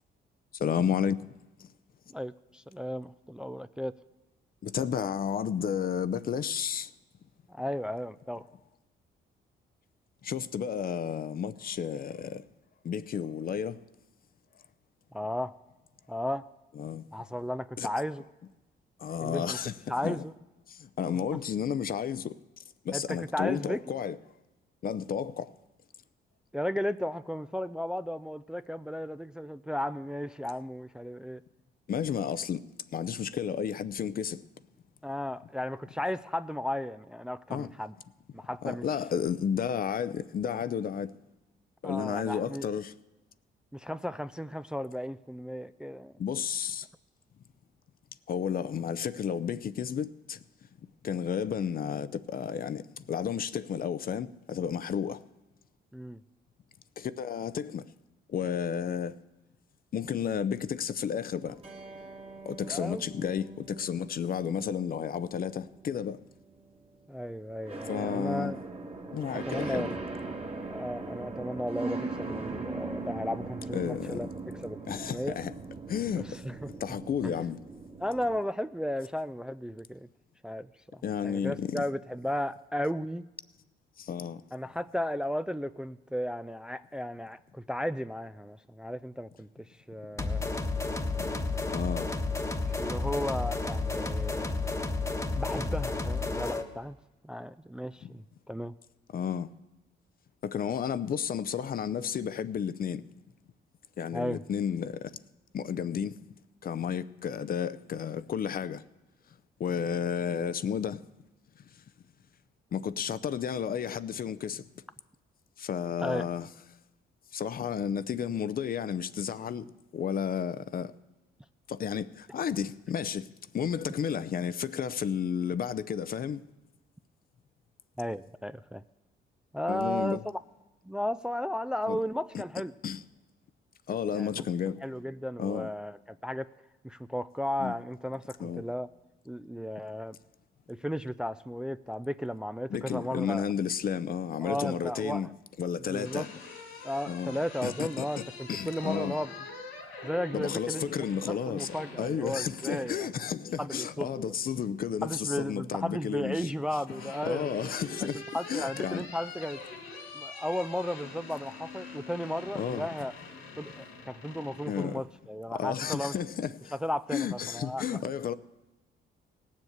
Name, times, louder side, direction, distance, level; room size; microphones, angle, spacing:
voice 1, 0.6-1.2 4.6-6.9 10.2-12.4 12.8-13.8 16.8-17.0 17.8-17.9 19.0-19.7 20.0-20.2 20.7-22.3 22.8-24.2 24.8-25.5 31.9-32.6 32.9-34.4 37.5-37.7 38.6-41.1 41.8-42.9 46.2-46.9 48.3-50.4 51.0-55.2 57.0-57.9 58.3-59.2 59.9-61.6 62.5-66.2 67.9-68.5 69.1-69.9 73.7-74.3 74.9-75.5 75.9-76.4 76.8-77.6 81.0-81.9 84.0-84.4 90.1-90.2 91.0-91.3 91.7-92.1 98.0-98.1 99.1-99.5 100.4-103.0 104.0-105.1 105.5-106.2 106.6-108.8 109.6-111.0 112.7-114.6 115.6-116.5 117.3-120.9 121.7-126.4 129.7-130.2 131.9-132.0 132.3-132.4 132.8-133.0 133.9-134.8 135.4-135.7 137.6-137.8 138.4-138.6 142.7-145.3 145.6-146.3 147.1-148.1 148.5-149.2 150.3-156.5 157.2-159.0 162.5-162.9 164.7-165.0 165.5-166.7 167.1-168.3, left 8 dB, 45° left, 0.6 m, -32 dB
voice 2, 2.1-3.9 7.5-8.4 15.1-15.5 16.1-16.5 17.1-18.2 19.2-19.6 19.9-20.3 22.9-23.8 26.5-31.4 35.0-37.9 38.3-38.8 41.8-42.7 43.7-46.1 55.9-56.2 62.6-63.2 67.1-68.6 69.4-70.1 70.7-74.3 74.6-75.4 76.1-76.7 77.2-77.4 78.0-80.1 80.4-83.2 84.5-90.5 92.7-94.5 95.4-97.0 97.2-98.7 104.1-104.4 116.0-116.3 128.0-128.8 129.5-130.2 130.8-132.7 134.1-134.4 134.8-136.5 136.8-138.9 139.3-140.2 140.7-143.4 144.4-145.3 145.9-146.3 146.8-149.3 150.0-153.1 153.6-154.3 155.0-157.6 158.3-159.6 160.1-163.1 163.6-166.2 166.7-167.8, equal, 5° right, 0.4 m, -34 dB
sound 1, 61.5-78.4, right 3 dB, 30° right, 1.8 m, -40 dB
sound 2, 90.2-96.7, left 3 dB, 15° left, 1.2 m, -31 dB
sound 3, 146.0-153.0 154.5-155.1 156.4-164.9, left 4 dB, 90° left, 3.1 m, -45 dB
18.0 x 7.4 x 7.9 m
cardioid pair, 90°, 20 cm